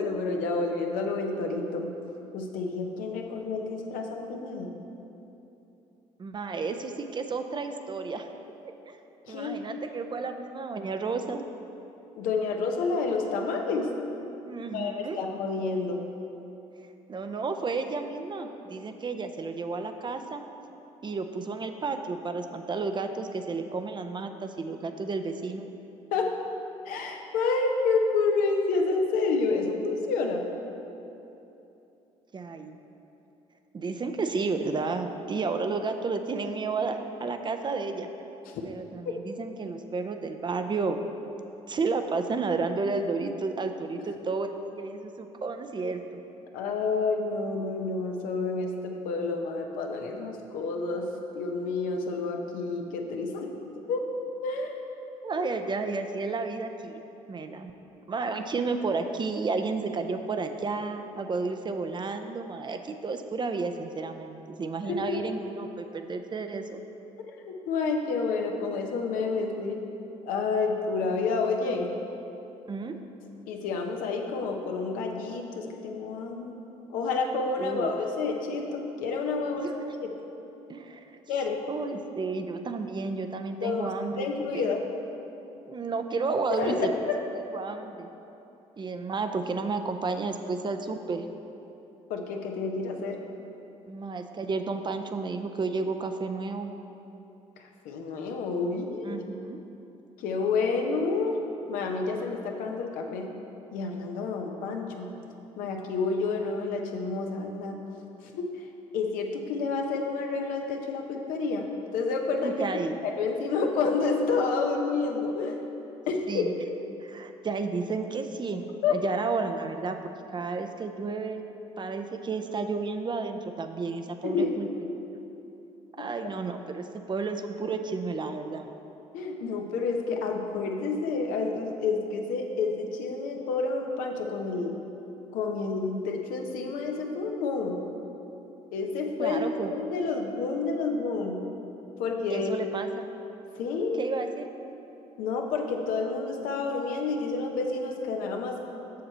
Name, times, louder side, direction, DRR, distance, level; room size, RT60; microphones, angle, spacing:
voice 1, 0.0-1.9 2.3-4.7 9.3-9.6 12.2-13.9 14.7-16.0 26.1-26.3 26.9-30.4 38.5-38.6 46.5-51.1 51.3-53.5 53.9-54.1 54.4-54.7 64.8-65.2 67.2-69.8 70.3-71.9 73.5-76.6 76.9-80.1 81.3-81.6 83.6-83.9 84.2-84.8 86.6-86.9 92.1-93.2 97.8-99.2 100.2-101.4 101.7-103.3 103.7-105.1 105.6-107.8 108.3-108.5 108.9-111.7 111.9-112.5 113.0-115.6 116.1-116.5 118.8-119.0 124.2-124.5 126.0-126.1 129.1-134.8 135.3-137.8 138.7-139.4 139.7-141.4 142.0-142.5 143.5-144.0 145.2-148.6, left 4 dB, 75° left, 2 dB, 0.8 m, -29 dB
voice 2, 6.2-8.3 8.6-9.0 9.3-11.4 14.5-15.2 17.1-20.4 21.0-25.7 32.3-32.8 33.7-38.1 38.6-41.0 41.7-46.2 55.2-57.0 57.3-57.7 58.1-66.8 72.7-73.0 77.6-78.0 79.6-79.7 80.7-81.0 81.7-84.3 84.5-84.7 85.7-86.9 87.5-88.1 88.8-91.3 93.9-96.7 99.0-99.6 112.4-113.0 116.3-116.5 117.0-120.0 120.3-121.4 121.8-124.7 125.1-125.2 126.0-128.7 139.2-139.7 142.3-143.1 144.0-144.5, right 4 dB, 35° right, 7 dB, 0.6 m, -32 dB
6.7 x 6.7 x 4.3 m, 2.9 s
hypercardioid pair, 60°, 14 cm